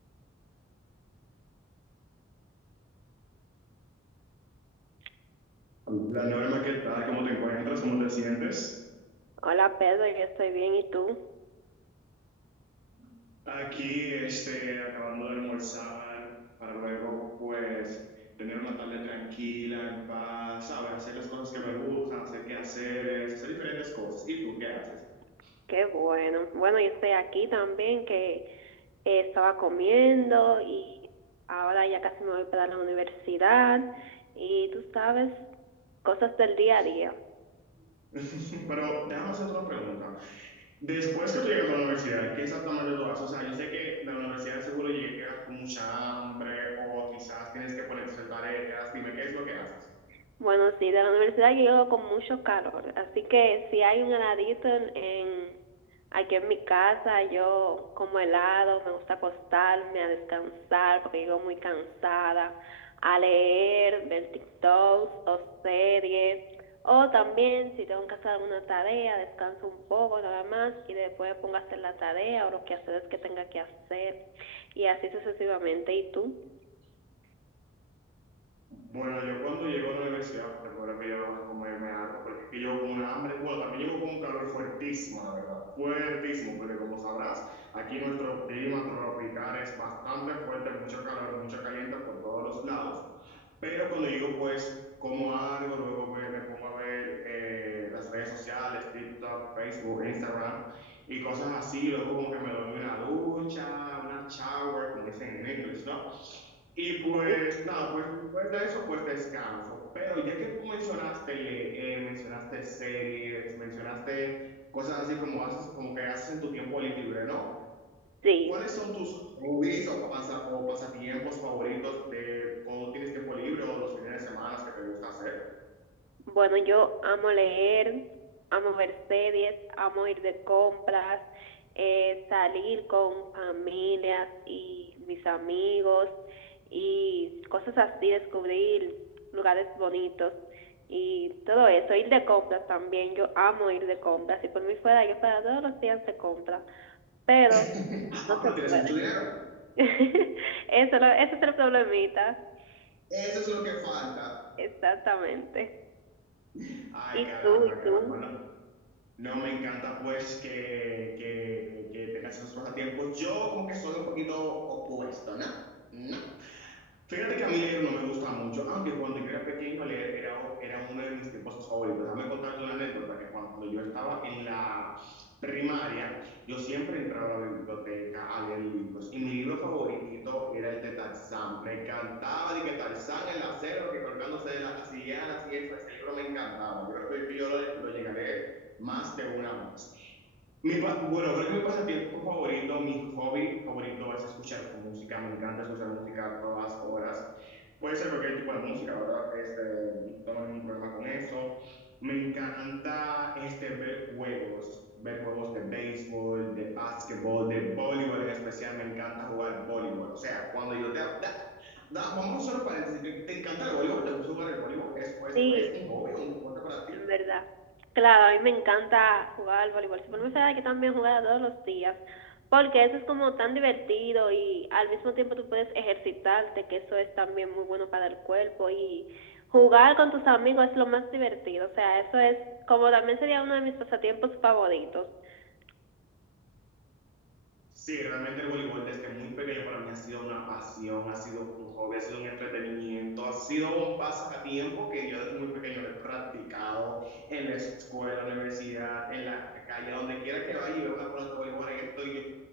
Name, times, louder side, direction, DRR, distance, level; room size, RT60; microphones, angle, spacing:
voice 1, 5.9-8.7 13.0-13.1 13.5-16.2 16.6-18.0 18.4-25.0 25.4-25.5 38.1-40.5 40.8-49.7 78.9-94.7 95.0-106.5 106.8-114.3 114.7-117.4 118.4-125.4 147.5-149.2 153.1-154.3 156.5-158.3 159.2-165.5 165.9-166.8 167.1-188.4 188.8-190.1 190.6-204.7 204.9-211.3 211.6-216.9 220.1-220.2 237.8-252.2, right 1 dB, 50° right, -3 dB, 2.9 m, -34 dB
voice 2, 9.4-11.2 25.7-28.4 29.1-30.9 31.5-35.3 36.0-37.1 50.4-55.6 56.1-64.3 64.6-65.4 65.6-66.4 66.8-74.1 74.4-76.3 107.1-107.4 118.2-118.5 126.3-128.0 128.5-136.1 136.4-138.9 139.3-140.6 140.9-146.9 147.3-147.6 148.3-148.9 149.8-152.4 154.6-155.7 157.1-158.1 215.4-215.7 216.9-217.4 218.0-232.4 232.7-235.1, right 6 dB, 85° right, 17 dB, 0.5 m, -25 dB
12.0 x 10.0 x 5.5 m, 1.2 s
head